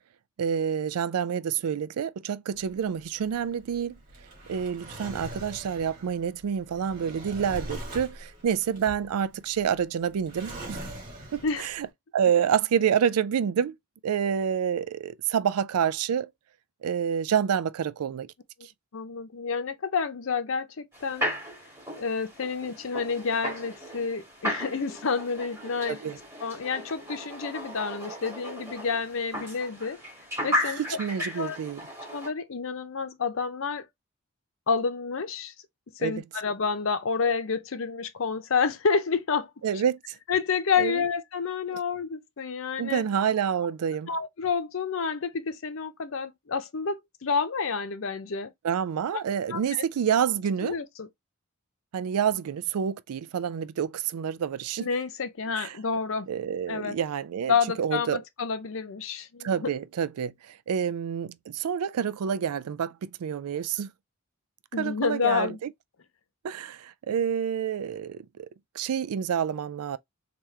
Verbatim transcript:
Eee, jandarmaya da söyledi. Uçak kaçabilir ama hiç önemli değil. Eee, lütfen arkadaşlar yapmayın etmeyin falan böyle diller döktü. Neyse ben artık şey aracına bindim. Eee, askeri araca bindim. Eee, sabaha karşı, eee, jandarma karakoluna gittik. Anladım. Ya, ne kadar güzel gerçekten, eee, senin için, hani, gelmesi, insanları ikna Tabii. etmesi falan. Yani, çok düşünceli bir davranış. Dediğin gibi gelmeyebilirdi ve senin Hiç mecbur değil. konuşmaları inanılmaz. Adamlar alınmış, senin Evet. arabanda oraya götürülmüş, konserlerini yapmış Evet. ve tekrar Evet. ve sen hâlâ oradasın. Yani, Ben hâlâ oradayım. mağdur olduğun hâlde bir de seni o kadar aslında travma yani bence. Travma. Eee, neyse ki yaz günü. Hani, yaz günü, soğuk değil falan, hani, bir de o kısımları da var işin. Neyse ki. Ha, doğru. Eee, Evet. yani, Daha da çünkü orada travmatik olabilirmiş. Tabii, tabii. Emm, sonra karakola geldim. Bak bitmiyor mevzu. Karakola Devam. geldik. Eee, d şey imzalamam la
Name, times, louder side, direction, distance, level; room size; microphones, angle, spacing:
voice 1, 0.4-4.0 4.5-10.8 11.3-11.9 12.1-13.8 14.0-16.3 16.8-18.3 25.9-26.2 30.8-31.8 36.0-36.1 39.6-40.2 40.8-41.0 42.8-44.1 48.6-50.8 51.9-54.9 55.5-55.8 56.3-58.2 59.4-63.9 64.8-65.7 66.4-68.5 68.7-70.0, right 8 dB, 90° right, 0.4 m, -28 dB
Drawer open or close, 2.5-11.8, right 1 dB, 35° right, 1.6 m, -42 dB
voice 2, 18.9-21.3 22.0-26.0 26.4-30.0 30.4-31.0 31.3-31.6 32.1-33.9 34.7-35.5 36.0-39.5 40.3-43.0 44.1-48.5 49.5-49.8 50.6-51.1 54.8-56.3 56.7-57.0 57.5-59.7 64.7-65.6, left 5 dB, 65° left, 0.6 m, -29 dB
sound 1, 20.9-32.3, left 1 dB, 10° right, 2.0 m, -35 dB
3.5 x 2.9 x 3.2 m
head